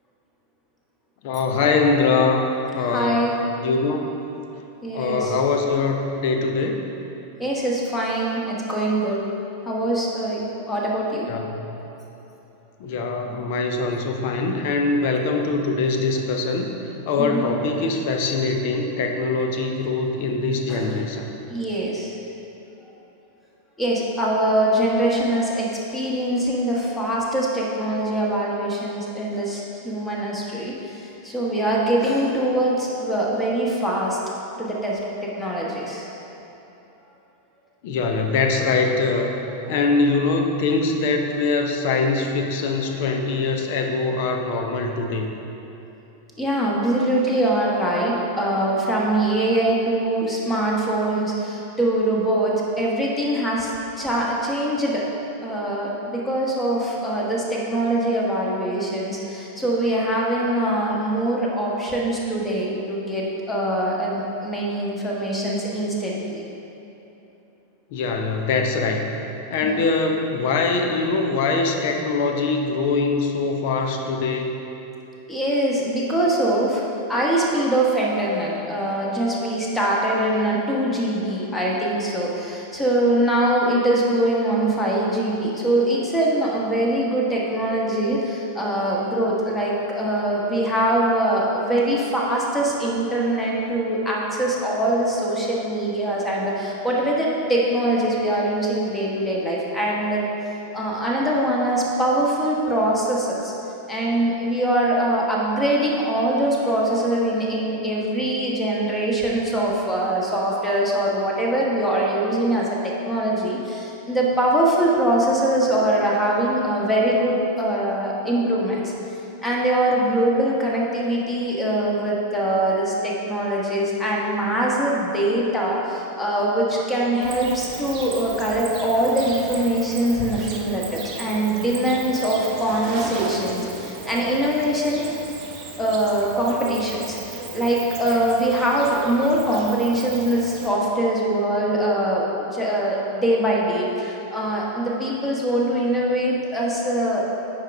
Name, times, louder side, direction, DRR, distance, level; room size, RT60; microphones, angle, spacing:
voice 1, 1.2-2.4 2.7-3.3 3.6-4.1 4.9-6.8 11.3-11.8 12.8-16.7 17.1-21.3 37.8-39.4 39.7-45.3 67.9-69.1 69.5-74.5, left 4 dB, 50° left, 4 dB, 0.7 m, -23 dB
voice 2, 2.8-3.4 4.8-5.3 7.4-9.2 9.6-11.3 17.2-17.4 20.7-21.0 21.5-22.2 23.8-34.2 34.6-36.1 46.4-55.1 55.4-66.4 69.6-69.8 75.3-76.8 77.1-100.2 100.7-103.5 103.9-118.9 119.4-135.1 135.8-147.2, right 1 dB, 10° left, -4 dB, 1.3 m, -23 dB
Cricket, 127.2-140.7, right 4 dB, 40° right, 0.8 m, -36 dB
9.0 x 5.2 x 3.5 m, 3.0 s
figure-of-eight pair, 90°, 0 cm